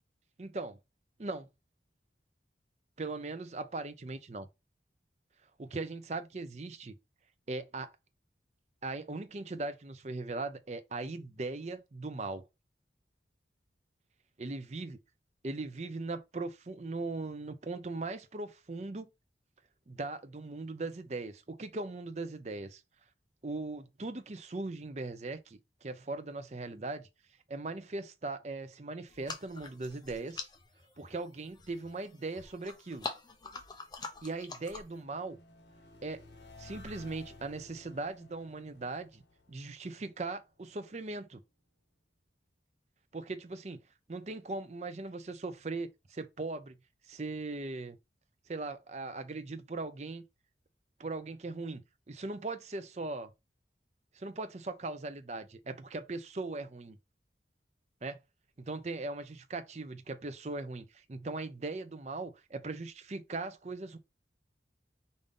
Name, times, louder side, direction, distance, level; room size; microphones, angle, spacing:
voice 1, 0.4-0.8 1.2-1.5 3.0-4.5 5.6-7.0 7.5-7.9 8.8-12.4 14.4-15.0 15.4-19.1 19.9-22.8 23.4-27.1 27.5-30.5 31.0-33.1 34.2-35.4 36.0-36.2 36.6-39.2 39.5-41.4 43.1-43.8 44.1-46.8 47.1-48.0 48.5-50.2 51.0-53.3 54.1-57.0 58.0-58.2 58.6-64.0, right 3 dB, 40° right, 0.5 m, -39 dB
sound 1, 29.1-35.0, left 4 dB, 25° left, 0.6 m, -45 dB
sound 2, 33.3-40.5, left 2 dB, 80° left, 1.0 m, -55 dB
5.0 x 2.7 x 3.6 m
head